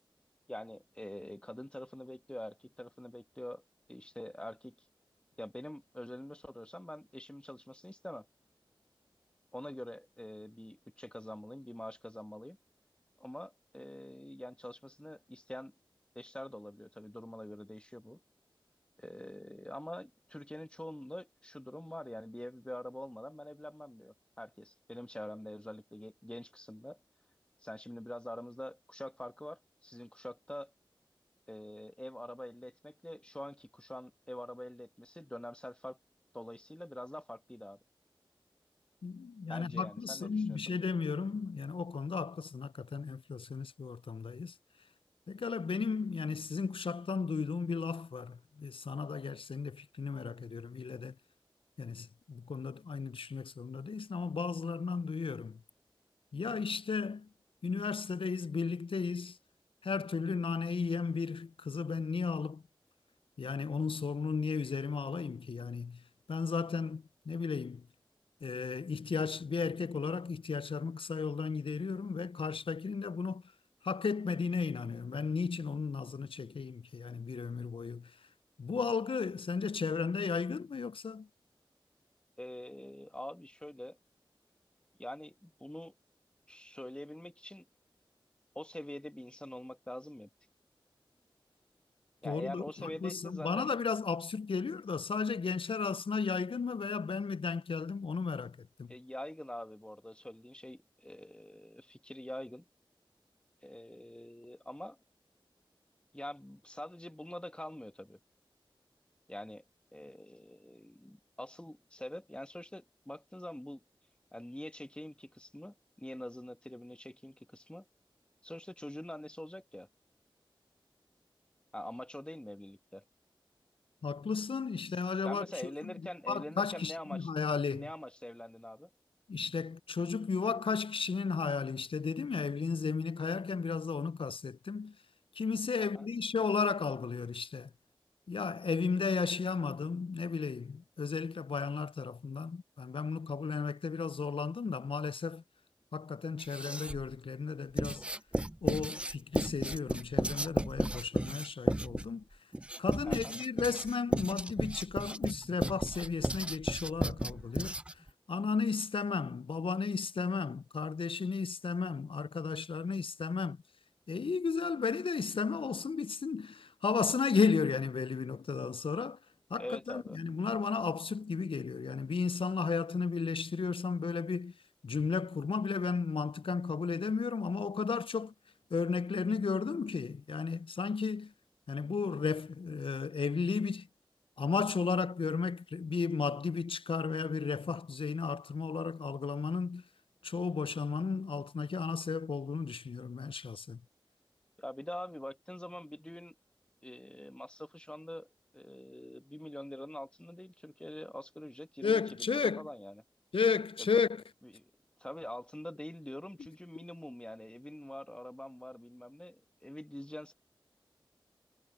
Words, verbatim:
Yani e, kadın tarafını bekliyor, erkek tarafını bekliyor. E, İşte erkek, ya benim özelimde soruyorsam ben eşimin çalışmasını istemem. Ona göre e, bir bütçe kazanmalıyım, bir maaş kazanmalıyım. Ama e, yani çalışmasını isteyen eşler de olabiliyor. Tabii durumuna göre değişiyor bu. E, ama Türkiye'nin çoğunluğunda şu durum var, yani bir ev bir araba olmadan ben evlenmem diyor herkes. Benim çevremde özellikle ge- genç kısımda. Sen şimdi biraz da aramızda kuşak farkı var. Sizin kuşakta e, ev araba elde etmekle şu anki kuşağın ev araba elde etmesi dönemsel fark dolayısıyla biraz daha farklıydı abi. Yani Bence yani. Sen ne haklısın, bir düşünüyorsun? şey demiyorum. Yani o konuda haklısın. Hakikaten enflasyonist bir ortamdayız. Pekala benim yani sizin kuşaktan duyduğum bir laf var. E, sana da gerçi senin de fikrini merak ediyorum. İlle de yani bu konuda aynı düşünmek zorunda değilsin ama bazılarından duyuyorum. Ya işte üniversitedeyiz, birlikteyiz. Her türlü naneyi yiyen bir kızı ben niye alıp yani onun sorumluluğunu niye üzerime alayım ki? Yani ben zaten ne bileyim e, ihtiyaç bir erkek olarak ihtiyaçlarımı kısa yoldan gideriyorum ve karşıdakinin de bunu hak etmediğine inanıyorum. Ben niçin onun nazını çekeyim ki yani bir ömür boyu? Bu algı sence çevrende yaygın mı yoksa? E, abi şöyle, yani bunu söyleyebilmek için o seviyede bir insan olmak lazım ya. Yani eğer Doğrudur, o seviyedeyse haklısın. Bana zaten da biraz absürt geliyor da sadece gençler arasında yaygın mı veya ben mi denk geldim onu merak e, ettim. yaygın abi, bu arada söylediğin şey e, fikri yaygın. E, ama yani sadece bununla da kalmıyor tabii. Yani e, asıl sebep, yani sonuçta baktığın zaman bu, yani niye çekeyim ki kısmı, niye nazını tribini çekeyim ki kısmı, sonuçta çocuğun annesi olacak ya. Ha, amaç o değil mi evlilikte? Haklısın. İşte Sen acaba mesela çocuk evlenirken yuva kaç evlenirken ne kişinin amaç ne hayali? amaçla evlendin abi? İşte çocuk yuva kaç kişinin hayali? İşte dedim ya evliliğin zemini kayarken biraz da onu kastettim. Kimisi Aha. evliliği şey olarak algılıyor işte. Ya evimde yaşayamadım ne bileyim. Özellikle bayanlar tarafından. Ben, ben bunu kabullenmekte biraz zorlandım da maalesef hakikaten çevremde gördüklerimde de biraz o fikri seziyorum. Çevremde de bayağı boşanmaya şahit oldum. Kadın Aha. evliliği resmen maddi bir çıkar üst refah seviyesine geçiş olarak algılıyor. Ananı istemem, babanı istemem, kardeşini istemem, arkadaşlarını istemem. E iyi güzel beni de isteme olsun bitsin havasına geliyor yani belli bir noktadan sonra. Evet Hakikaten abi. yani bunlar bana absürt gibi geliyor. Yani bir insanla hayatını birleştiriyorsam böyle bir cümle kurma bile ben mantıken kabul edemiyorum ama o kadar çok örneklerini gördüm ki yani sanki yani bu ref, e, evliliği bir amaç olarak görmek bir maddi bir çıkar veya bir refah düzeyini artırma olarak algılamanın çoğu boşanmanın altındaki ana sebep olduğunu düşünüyorum ben şahsen. Ya bir de abi baktığın zaman bir düğün e, masrafı şu anda e, bir milyon liranın altında değil. Türkiye'de asgari ücret yirmi iki Çık bin lira çık falan yani. çık Ya, çık. bir- tabii altında değil diyorum çünkü minimum, yani evin var, araban var, bilmem ne. Evi dizeceksin,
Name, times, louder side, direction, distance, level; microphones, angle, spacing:
voice 1, 0.5-3.6 3.9-4.7 5.4-8.3 9.5-12.6 13.2-15.7 16.1-18.2 19.0-27.0 27.6-30.7 31.5-36.0 36.3-37.8 39.5-40.6 82.4-84.0 85.0-85.9 86.5-87.7 88.5-90.3 92.2-93.7 98.9-102.6 103.6-105.0 106.1-108.2 109.3-109.6 109.9-113.8 114.3-117.8 118.4-119.9 121.7-123.0 124.9-127.3 127.7-128.9 135.8-136.1 153.1-153.3 169.6-170.2 194.6-196.3 196.8-198.3 198.5-202.9 203.8-203.9 204.5-204.7 205.0-210.3, left 1 dB, 10° left, 1.2 m, -45 dB
voice 2, 39.0-44.6 45.3-51.2 51.8-55.6 56.3-57.3 57.6-59.4 59.8-62.6 63.4-66.0 66.3-67.9 68.4-73.4 73.8-78.2 78.6-81.3 92.2-98.9 124.0-125.9 126.3-127.9 129.3-135.0 135.4-137.7 138.3-145.4 145.9-148.1 148.6-152.2 152.8-163.6 164.1-169.2 169.5-174.6 174.8-178.3 178.7-181.3 181.7-183.9 184.4-189.8 190.2-193.8 201.8-202.7 203.3-204.2, left 5 dB, 85° left, 0.4 m, -34 dB
Writing, 146.4-147.1 147.8-158.1, right 1 dB, 15° right, 0.5 m, -34 dB
wide cardioid pair, 65°, 9 cm